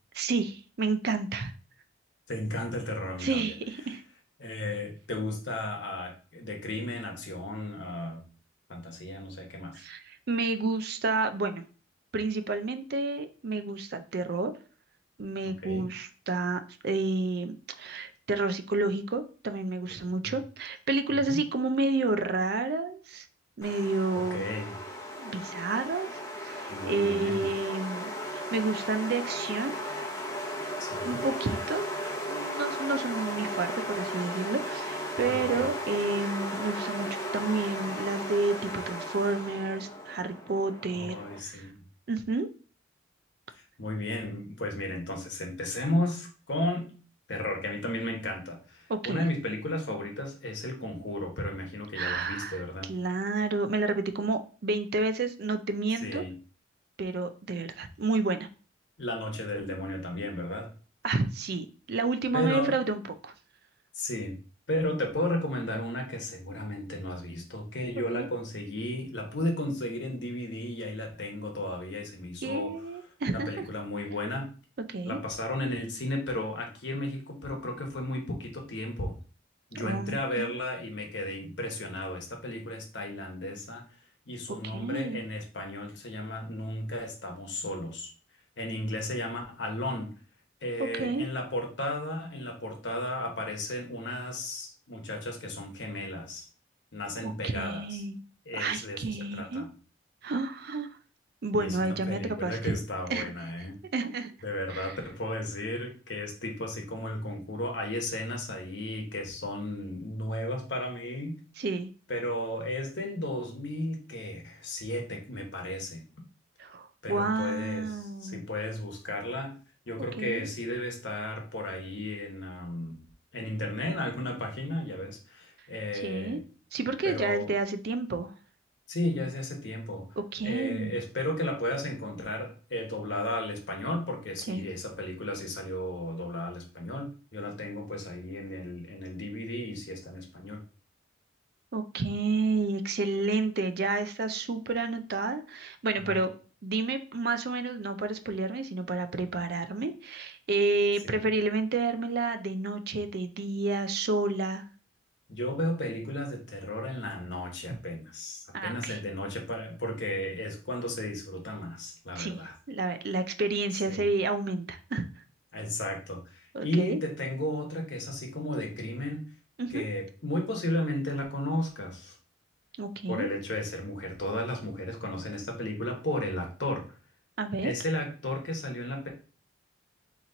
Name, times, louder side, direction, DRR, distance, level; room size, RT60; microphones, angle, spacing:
voice 1, 0.2-1.5 3.2-4.0 9.7-11.6 12.1-14.5 15.2-23.3 23.6-24.4 25.2-29.8 31.0-31.9 32.3-41.2 41.4-41.7 42.1-42.5 48.9-49.3 52.0-52.6 52.9-56.2 57.0-58.5 61.0-63.3 68.1-68.3 72.4-73.5 74.9-75.2 79.8-80.5 84.7-85.2 90.9-91.3 97.2-98.2 98.5-99.6 100.2-100.9 101.4-102.8 103.1-103.2 103.9-104.3 104.7-104.9 111.6-111.9 116.6-118.4 120.2-120.5 126.0-126.4 126.7-128.3 130.3-130.9 134.5-134.6 141.7-146.3 146.6-154.6 158.5-159.0 162.2-162.4 162.7-165.1 166.5-167.0 169.6-169.8 172.8-173.3 177.4-177.7, right 3 dB, 55° right, 10 dB, 0.5 m, -30 dB
voice 2, 2.3-3.6 3.8-3.9 4.4-8.2 8.7-9.8 15.4-15.9 20.2-20.3 21.2-21.4 24.3-24.7 26.7-27.5 30.8-31.2 35.3-35.7 40.9-41.8 43.8-46.9 47.3-52.9 56.0-56.4 59.0-60.7 62.3-62.8 63.9-64.4 64.7-73.0 73.3-74.5 75.0-79.2 79.7-83.8 84.3-88.1 88.6-90.1 90.6-96.5 96.9-98.0 98.5-99.7 101.5-103.8 104.4-111.4 112.1-116.0 117.0-119.6 119.9-123.0 123.3-126.4 127.0-127.5 128.9-130.1 130.4-140.6 146.0-146.2 151.0-151.2 155.3-162.5 163.9-164.0 165.5-169.2 169.7-172.2 173.1-177.0 177.6-179.1, left 1 dB, 65° left, 2 dB, 1.1 m, -34 dB
sound 1, 23.6-41.4, equal, 15° left, 0.9 m, -36 dB
4.2 x 3.0 x 3.8 m, 0.37 s
head